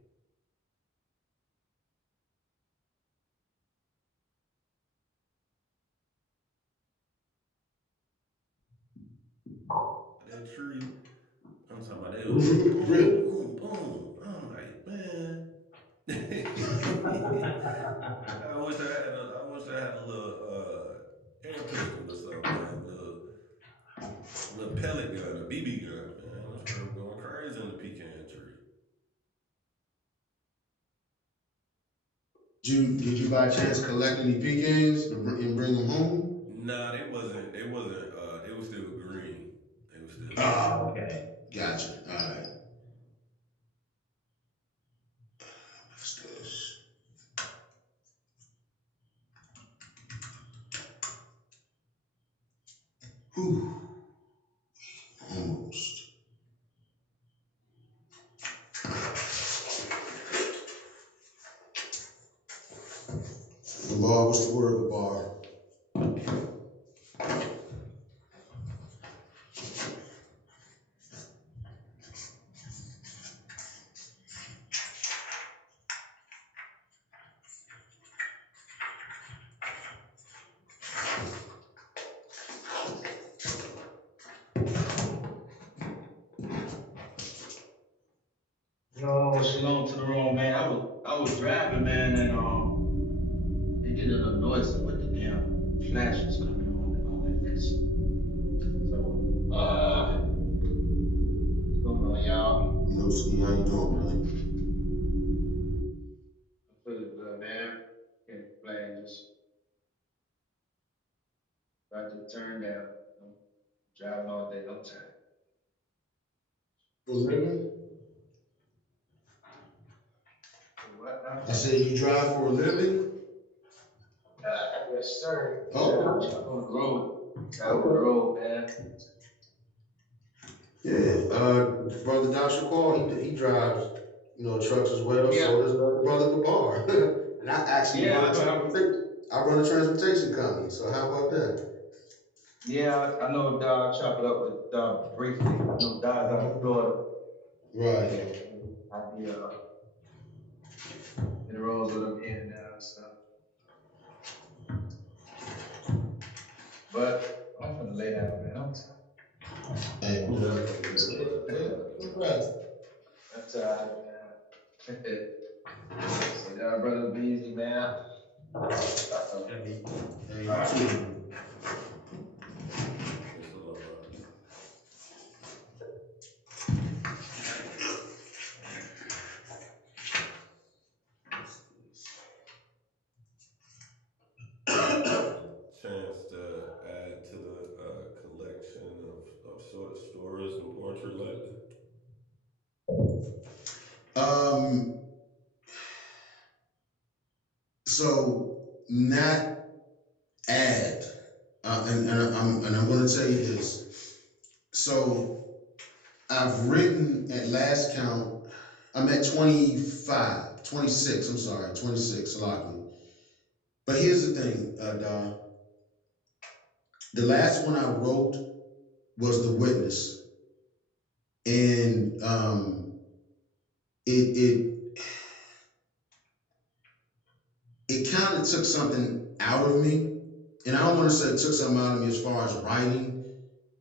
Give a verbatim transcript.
That tree. I'm talking about that. Boom, boom, boom. I'm like, man. I wish I had a. I wish I had a little uh, air pistol or something, man. Little, little pellet gun, a B B gun, man. That's where I'm going crazy in the pecan tree. Did you, did you by chance collect any pecans and bring them home? Nah, they wasn't. They wasn't. Uh, they were still green. They were still. Oh, green. Okay. Gotcha. All right. What's this? Whew. Almost. Bar, what's the word, Bar? Yo, shalom to the room, man. I was I was driving, man, and um, they did a little noise with the damn flash was coming on and all that mess. So, uh, what's going on, y'all? Yo, Ski, how you doing, brother? I'm feeling good, man. Can't complain. Just about to turn down. You know, driving all day, no time. For living? What now? I said you drive for a living? Uh, yes, sir. Oh, yeah, I'm on the road. Out on the road, man. Yeah, uh, brother Doctor Qual, he he drives, you know, trucks as well. Yeah. So does uh, brother Gabar, and I actually yeah, run a transportation. I run a transportation company. So how about that? Yeah, I know. Dog, chop it up with Dog briefly. I know Dog's out of Florida. Right. Yeah, I be uh in the roads with him here and now and stuff. But I'm finna lay down, man. I'm tired. Hey, I'm tired, man. So y'all brothers be easy, man. Hey, hey, all right. Yes, hello, brother. Chance to add to the uh, collection of, of short stories and poetry lately? Um, so not add, uh, and, and I'm and I'm going to tell you this. So I've written at last count, I'm at twenty-five, twenty-six. I'm sorry, twenty-six. Salaki. But here's the thing, uh, Da. The last one I wrote was The Witness, and um, it it it kind of took something out of me, and I don't want to say it took something out of me as far as writing,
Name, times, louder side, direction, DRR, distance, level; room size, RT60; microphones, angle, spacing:
voice 1, 10.3-10.9 11.7-15.4 16.1-17.9 18.3-21.0 21.4-23.2 24.5-28.5 36.5-39.5 39.9-40.8 41.5-41.9 160.2-162.3 173.3-174.0 185.4-185.5 185.7-191.5, right 1 dB, 50° right, 0 dB, 0.4 m, -38 dB
voice 2, 12.3-13.2 16.6-16.9 17.2-18.4 21.5-21.8 22.4-22.8 24.0-24.8 26.5-26.8 32.6-36.3 40.3-41.2 41.5-42.5 45.4-46.7 47.4-47.5 50.7-51.1 53.3-53.8 54.8-56.0 58.4-60.9 62.0-62.1 62.5-63.3 63.6-65.2 65.9-66.5 67.2-67.8 68.3-68.7 69.0-69.1 69.5-69.9 71.1-71.2 72.0-72.3 72.5-73.3 73.6-75.5 75.9-76.0 78.8-79.9 80.3-80.4 80.8-81.4 82.0-83.1 83.4-83.8 84.2-85.3 85.8-85.9 86.4-87.5 91.3-91.4 102.9-104.1 117.1-117.7 119.4-119.6 121.4-123.0 125.7-126.3 127.6-128.0 130.4-130.5 130.8-133.9 134.4-137.1 137.4-138.9 139.3-141.5 145.4-145.8 146.2-146.6 147.7-148.2 149.2-149.3 150.8-151.3 154.0-154.4 154.7-154.8 155.2-157.0 157.6-157.7 158.1-158.3 159.4-160.6 160.9-162.5 163.3-163.4 165.6-166.4 168.5-169.2 169.5-172.2 172.5-173.3 174.5-174.7 175.0-175.6 176.5-179.6 180.0-180.3 181.3-181.5 182.0-182.3 184.7-185.3 192.9-193.1 193.6-194.9 195.7-196.3 197.9-198.4 198.9-199.4 200.5-201.1 201.6-204.1 204.7-205.2 205.8-205.9 206.3-212.8 213.9-215.3 217.1-218.3 219.2-220.1 221.4-222.8 224.1-224.6 225.0-225.5 227.9-229.1 229.4-230.1 230.6-233.1, left 1 dB, 40° left, -2 dB, 0.6 m, -28 dB
voice 3, 88.9-90.8 91.0-92.7 93.8-95.5 95.8-97.7 98.9-99.2 99.5-100.2 101.8-102.7 104.2-104.3 106.8-107.8 108.3-109.2 111.9-112.9 113.2-113.3 114.0-115.0 120.8-121.4 124.4-125.5 125.8-127.0 127.5-128.6 131.3-131.4 135.2-135.5 137.9-138.7 142.6-146.9 148.1-149.5 151.5-153.1 156.9-157.1 157.6-158.9 159.7-159.8 161.6-161.8 163.3-164.3 164.8-165.2 166.1-168.2 169.1-169.7 170.4-170.8, left 1 dB, 5° left, -6 dB, 0.7 m, -31 dB
sound 1, 91.7-105.8, equal, 85° right, 0.7 m, -28 dB
2.6 x 2.1 x 2.7 m, 0.99 s
head